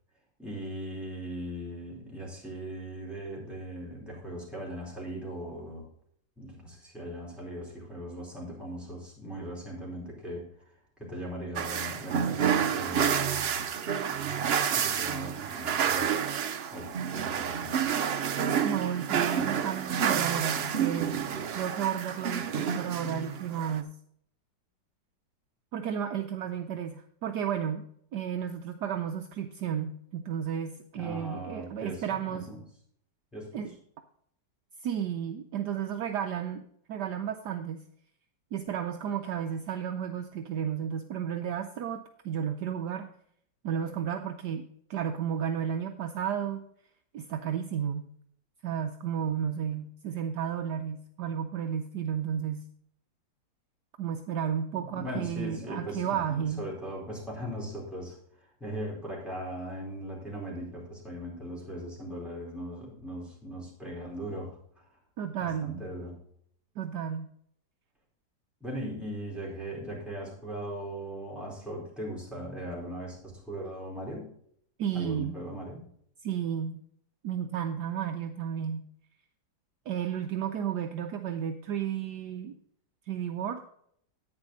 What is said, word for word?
y, y así de, de- de juegos que vayan a salir o yo no sé si hayan salido así juegos bastante famosos muy recientemente que, que te llamaría la, la atención. No, últimamente también por ahora que creo que Borderlands es por ahora el que más, porque el, ma- el que más me interesa. Porque bueno, eh, nosotros pagamos suscripción, entonces eh, Ah, eh, P S, esperamos, Xbox. eh, Xbox. sí, entonces regalan, regalan bastantes. Y esperamos como que a veces salgan juegos que queremos. Entonces, por ejemplo, el de Astrobot, que yo lo quiero jugar, no lo hemos comprado porque, claro, como ganó el año pasado, está carísimo. O sea, es como, no sé, sesenta dólares o algo por el estilo. Entonces, como esperar un poco a Bueno, sí, que, sí, a que pues eh, baje. sobre todo pues para nosotros eh, por acá en Latinoamérica, pues obviamente los precios en dólares nos, nos, nos pegan duro, Total, bastante duro. total. Bueno, y, y ya que, ya que has jugado Astro, ¿te gusta? Eh, ¿alguna vez has jugado Mario? ¿Algún Sí, juego de Mario? sí, me encanta Mario también. El último que jugué creo que fue el de tres D, tres D World.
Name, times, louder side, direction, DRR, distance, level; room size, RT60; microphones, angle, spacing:
voice 1, 0.4-5.8 6.4-10.5 11.0-13.7 14.7-16.1 16.7-17.9 30.9-32.6 33.3-33.7 54.9-58.2 58.6-64.6 65.6-66.2 68.6-74.3 74.9-75.8, equal, ahead, -5 dB, 4.2 m, -39 dB
sound 1, 11.6-23.8, right 8 dB, 90° right, 0.5 m, -29 dB
voice 2, 18.6-21.2 21.5-23.9 25.7-27.8 28.1-32.5 33.5-33.7 34.8-37.8 38.5-43.1 43.6-46.6 47.1-48.0 48.6-52.6 54.0-56.6 65.2-65.9 66.8-67.3 74.8-75.4 76.2-76.8 77.2-78.8 79.9-82.6 83.1-83.6, right 8 dB, 70° right, 6 dB, 1.2 m, -33 dB
10.5 x 8.9 x 4.0 m, 0.67 s
omnidirectional pair, 2.0 m